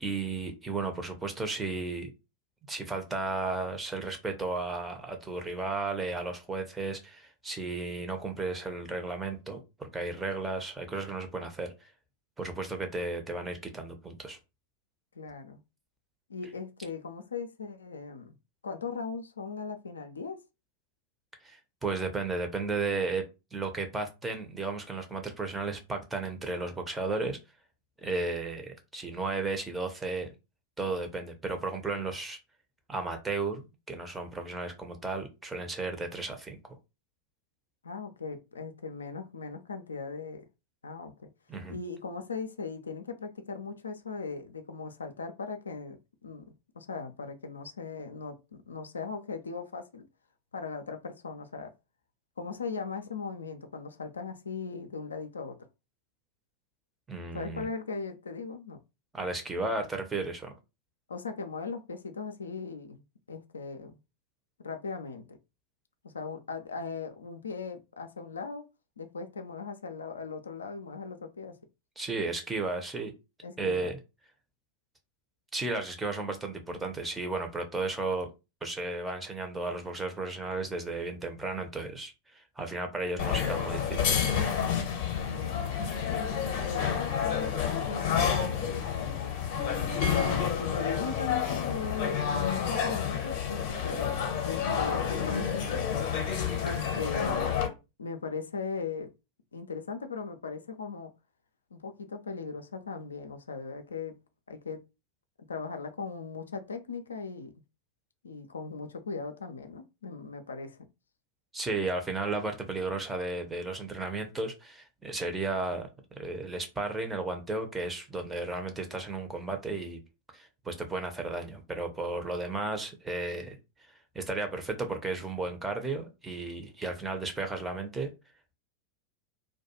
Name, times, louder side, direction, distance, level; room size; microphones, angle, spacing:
voice 1, 0.0-2.1 2.7-11.9 12.4-14.4 21.4-23.2 23.5-27.4 28.0-30.3 30.8-32.4 32.9-36.6 41.5-41.8 57.1-57.7 59.1-60.5 72.0-73.1 73.6-74.0 75.5-78.3 78.6-84.2 111.5-120.0 120.3-123.6 124.1-128.1, right 3 dB, 10° right, 0.6 m, -34 dB
voice 2, 15.2-15.6 16.3-18.3 18.6-20.4 37.8-40.4 40.8-41.3 41.7-46.5 46.7-48.4 48.7-50.0 50.5-51.7 52.4-55.6 57.3-58.8 61.1-64.0 64.6-65.4 66.0-68.7 69.0-71.6 73.4-73.9 85.2-85.7 86.0-89.3 89.9-94.1 94.4-96.0 96.6-97.7 98.0-99.1 99.5-101.1 101.7-104.2 104.5-104.8 105.4-107.5 108.2-110.8, left 5 dB, 75° left, 0.3 m, -39 dB
sound 1, 83.2-97.7, left 7 dB, 45° left, 0.7 m, -29 dB
2.2 x 2.2 x 2.8 m
figure-of-eight pair, 90°, 0 cm